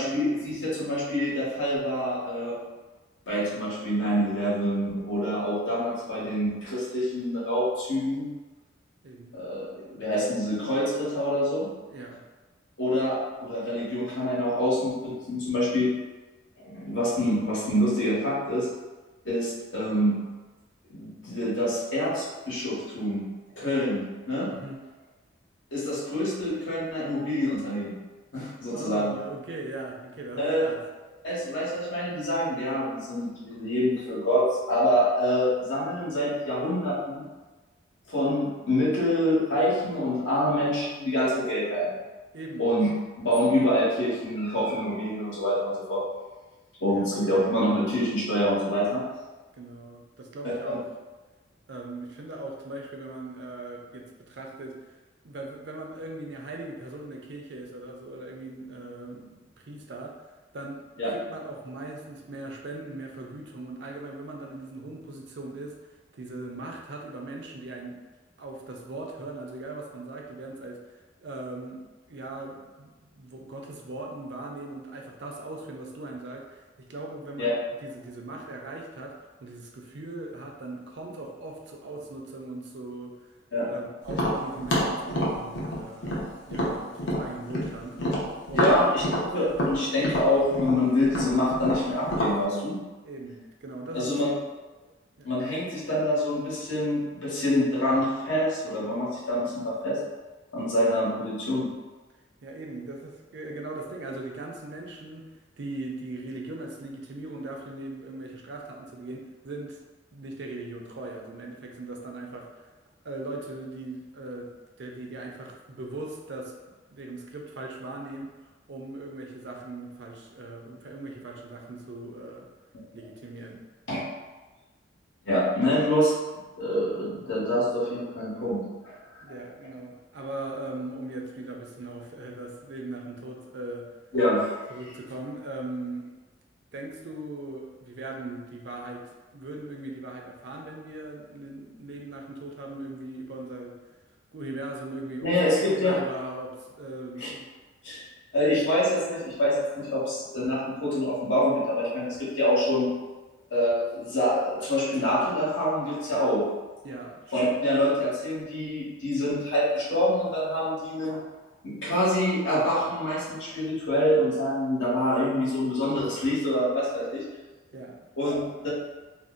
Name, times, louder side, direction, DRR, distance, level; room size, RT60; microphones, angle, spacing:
voice 1, 0.0-2.6 3.3-8.3 9.3-11.7 12.8-15.9 16.6-18.7 19.2-20.2 20.9-23.3 23.6-24.5 25.7-27.9 28.3-29.1 30.4-30.7 31.2-37.2 38.1-41.9 42.6-42.9 43.2-46.0 46.8-49.0 50.7-50.8 61.0-61.1 77.4-77.5 83.5-83.7 88.5-92.8 93.9-94.3 95.2-100.0 100.5-101.7 123.9-124.0 125.2-126.1 126.5-129.2 134.1-134.5 145.2-146.0 147.2-147.3 147.8-148.0 148.3-152.9 153.5-156.5 157.3-161.2 161.6-167.2 168.2-168.7, left 1 dB, 85° left, -7 dB, 1.2 m, -26 dB
voice 2, 9.0-9.3 11.9-12.2 24.6-24.8 28.7-30.8 42.3-42.7 46.9-47.1 49.5-50.9 51.7-55.0 55.2-60.2 60.5-65.7 66.1-68.0 68.4-83.2 83.7-88.2 88.5-88.7 93.0-94.2 95.2-95.3 102.4-109.8 110.1-112.5 113.0-114.5 114.8-116.5 116.9-118.3 118.7-122.5 122.9-123.6 129.2-133.9 134.7-136.1 136.7-143.8 144.3-147.5 156.8-157.6 167.7-168.1, right 2 dB, 65° right, 0 dB, 0.5 m, -39 dB
Tap, 84.1-87.7 88.0-92.4, equal, 70° left, 0.7 m, -27 dB
2.6 x 2.1 x 3.7 m, 1.2 s
head